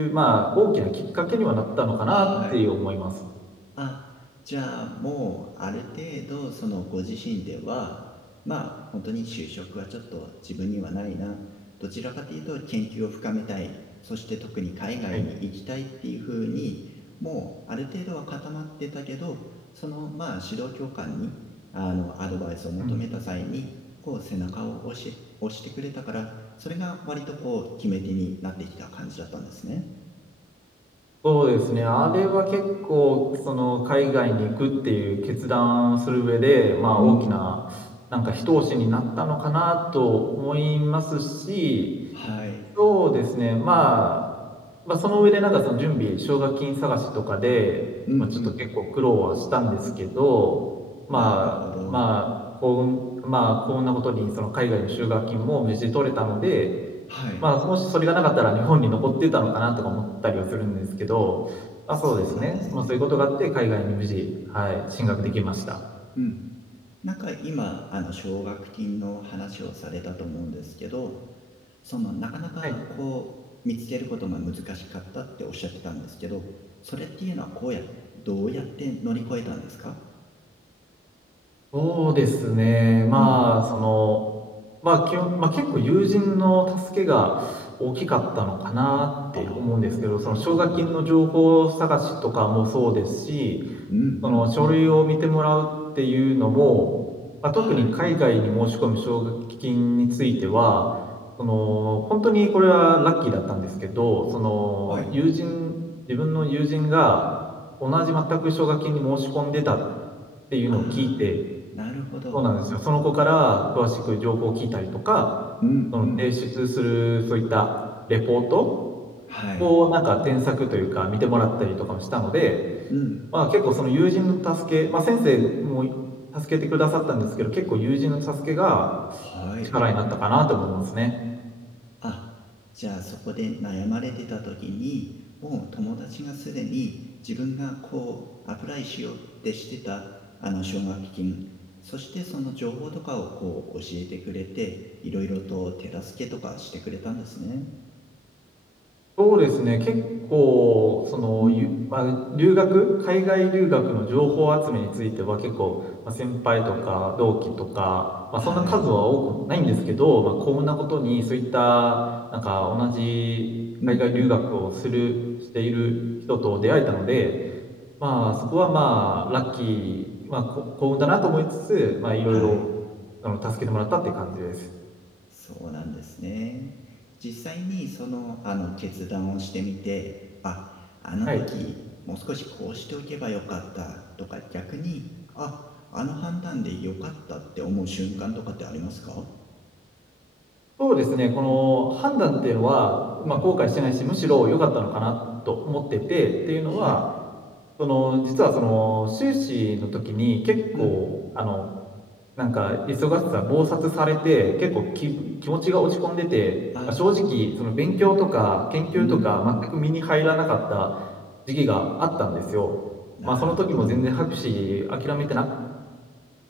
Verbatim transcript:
まあ、大きなきっかけにはなったのかなってはい。思います。あ、じゃあ、もうある程度そのご自身では、まあ、ほんとに就職はちょっと自分にはないな、どちらかというと研究を深めたい、そして特に海外にはい。行きたいっていう風に、もうある程度は固まってたけど、その、まあ、指導教官に、あの、アドバイスをうん。求めた際に、こう背中を押し押してくれたから、それが割とこう決め手になってきた感じだったんですね。そうですね、あれは結構その海外に行くっていう決断をする上で、まあ、大きうん。な、なんか一押しになったのかなと思いますし、はい。そうですね、まあ、ま、その上でなんかその準備、奨学金探しとかで、うんうま、ちょっと結ん。構苦労はしたんですけど、なるほまあど。まあ、こうまあ、こんなことにその海外の奨学金も無事取れたので、はい。まあ、もしそれがなかったら日本に残ってたのかなとか思ったりはするんですけど、ま、そうでそうなんですね。ま、そういうこね。とがあって海外に無事、はい、進学できました。うん。なんか今、あの、奨学金の話をされたと思うんですけど、その、なかなかはい。こう見つけることが難しかったっておっしゃってたんですけど、それっていうのはこうやどうやって乗り越えたんですか？そうですね、うん。まあ、その、まあ、きょま、結構友人の助けが大きかったのかなって思うんですけああ、ど、その奨なるほど。学金の情報探しとかもそうですし、うんうその書んうん。類を見てもらうっていうのも、ま、特にはい。海外に申し込む奨学金については、その、ほんとにこれはラッキーだったんですけど、その、はい。友人自分の友人が同じ全く奨学金に申し込んでたっていうのを聞いあて、あ、なるほど。そうなんですよ。その子から詳しく情報を聞いたりとか、うんうその提ん。出するそういったレポートはい。をなんか添削というか見てもらったりとかもしたので、うん。まあ、結構その友人の助けま、先生も助けてくださったんですけど、結構友人の助けがはい。力になったかなと思いますね。あ、じゃあそこで悩まれてた時に、もう友達がすでに自分がこうアプライしようってしてたあの奨学金、そしてその情報とかをこう教えてくれて、いろいろと手助けとかしてくれたんですね。そうですね、結構その、ゆうん。ま、留学海外留学の情報集めについては結構、ま、先輩とか同期とか、ま、そんな数はい。は多くないんですけど、ま、幸運なことにそういったなんか同じうんう海外留学ん。をするしている人と出会えたので、まあ、そこはまあ、ラッキーま、こ幸運だなと思いつつ、ま、色々はい。あの、助けてもらったっていう感じです。そうなんですね。実際にその、あの、決断をしてみて、あ、あのはい。時もう少しこうしておけばよかったとか、逆に、あ、あの判断で良かったって思う瞬間とかってありますか？そうですね、この判断っていうのは、ま、後悔してないし、むしろ良かったのかなと思ってて、っていうのはい。は、その、実はその、修士の時に結うん。構あの、なんか忙しさ忙殺されて、結構き気持ちが落ち込んでて、ま、正あ、直その勉強とか研究とうん。か全く身に入らなかった時期があったんですよ。ま、そのなるほど。時も全然博士諦めてな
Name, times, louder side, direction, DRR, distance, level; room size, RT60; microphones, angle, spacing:
voice 1, 0.0-3.2 15.1-15.2 22.8-23.0 31.2-32.6 32.9-37.5 38.1-41.9 42.8-44.2 44.9-47.8 48.8-50.6 51.1-51.6 51.9-52.2 52.6-56.7 57.4-61.6 61.9-65.8 72.6-72.7 81.7-84.2 84.8-89.1 89.3-93.6 94.2-95.7 95.9-96.9 97.4-99.3 99.6-100.9 101.4-105.8 106.1-107.3 107.8-109.8 110.5-111.4 112.3-115.3 115.9-117.7 118.1-118.7 119.6-122.6 123.3-125.9 126.3-129.2 129.7-131.1 149.2-150.0 150.3-151.7 151.9-155.8 156.0-158.1 158.3-162.0 162.3-163.5 163.9-165.1 165.5-166.0 166.3-167.3 168.0-172.7 173.2-174.5 181.3-181.4 190.8-195.1 195.5-197.0 197.8-201.7 202.4-206.6 206.9-210.9 211.5-212.7 213.2-215.4, equal, 10° right, 2 dB, 4.7 m, -21 dB
voice 2, 2.1-2.6 3.8-4.0 4.5-8.0 8.5-11.4 11.8-13.7 14.0-19.4 19.7-21.4 21.7-23.7 24.0-25.1 25.4-29.9 36.9-37.5 42.1-42.7 48.1-48.6 51.1-52.0 57.1-57.4 61.9-63.3 66.2-66.4 67.0-71.2 71.8-73.3 73.6-76.5 76.8-77.9 78.1-80.0 83.1-83.4 89.3-90.8 93.9-94.5 97.6-97.9 104.8-105.1 110.7-111.3 111.7-112.4 115.6-116.2 119.3-119.7 122.9-123.2 129.2-129.8 132.0-132.2 132.7-135.1 135.4-137.0 137.2-140.1 140.4-141.4 141.8-144.8 145.0-147.7 151.4-151.9 158.4-158.8 163.8-164.3 172.3-172.8 175.3-180.2 180.4-181.8 182.1-185.1 185.3-189.3 193.2-193.5 196.7-197.0 200.7-200.9 206.7-207.4 209.0-209.7 213.2-214.1, equal, 35° left, 2 dB, 1.9 m, -31 dB
24.5 x 21.0 x 8.4 m, 1.5 s
head